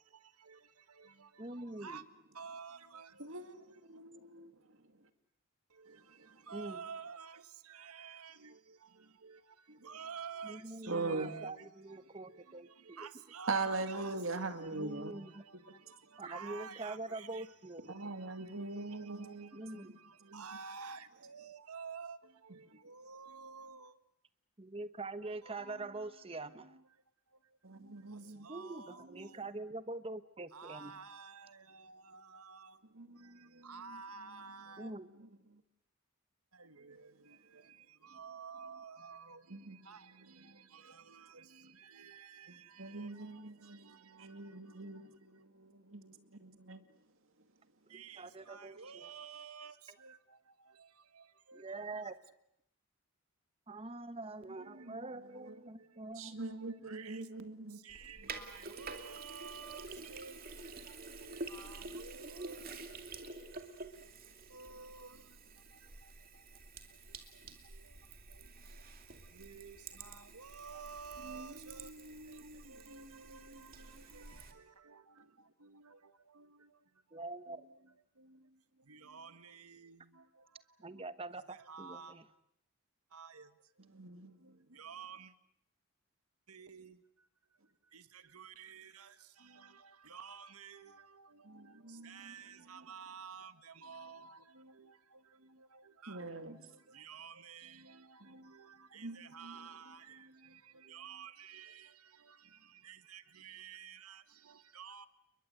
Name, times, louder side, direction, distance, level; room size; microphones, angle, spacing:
voice 1, 1.4-2.0 6.5-6.8 10.4-13.1 14.7-15.4 16.2-17.9 19.5-20.0 24.6-26.7 28.5-31.0 34.8-35.1 47.9-49.1 51.5-52.1 53.7-56.6 62.2-62.7 77.1-77.6 80.8-82.2, right 2 dB, 25° right, 1.0 m, -45 dB
voice 2, 2.4-3.0 6.5-7.3 7.8-8.3 9.8-10.6 10.9-11.5 13.0-14.1 16.3-17.4 20.3-22.2 22.9-23.8 25.6-25.7 28.5-29.0 30.5-31.4 32.3-32.6 33.7-34.9 38.2-39.4 39.9-40.0 47.9-48.2 48.5-49.7 51.7-51.8 56.9-57.1 57.9-58.5 58.8-59.9 60.1-60.3 61.5-62.6 64.5-65.0 69.4-69.8 70.4-71.9 72.9-73.0 73.3-73.4 79.1-79.3 79.7-79.9 81.7-82.1 83.1-83.3 84.8-85.3 86.5-86.9 88.3-88.9 90.1-90.8 92.1-92.4 92.7-93.5 93.8-94.3 96.0-96.2 97.0-97.6 99.2-100.0 100.9-101.7 103.1-104.0 104.8-105.1, right 6 dB, 85° right, 1.5 m, -48 dB
voice 3, 3.2-4.8 5.9-6.4 9.7-9.8 10.9-11.5 13.5-15.2 15.5-15.8 17.9-20.5 27.6-28.5 29.2-29.4 32.8-34.0 34.3-34.4 34.8-35.6 39.5-40.7 42.5-46.8 54.7-55.6 56.1-57.8 71.2-74.0 75.2-75.3 83.8-84.6 91.4-92.8 96.1-96.6 98.2-98.5 98.9-99.9, right 3 dB, 65° right, 2.2 m, -43 dB
Sink (filling or washing), 57.9-74.5, right 3 dB, 40° right, 2.5 m, -49 dB
30.0 x 22.0 x 8.0 m
head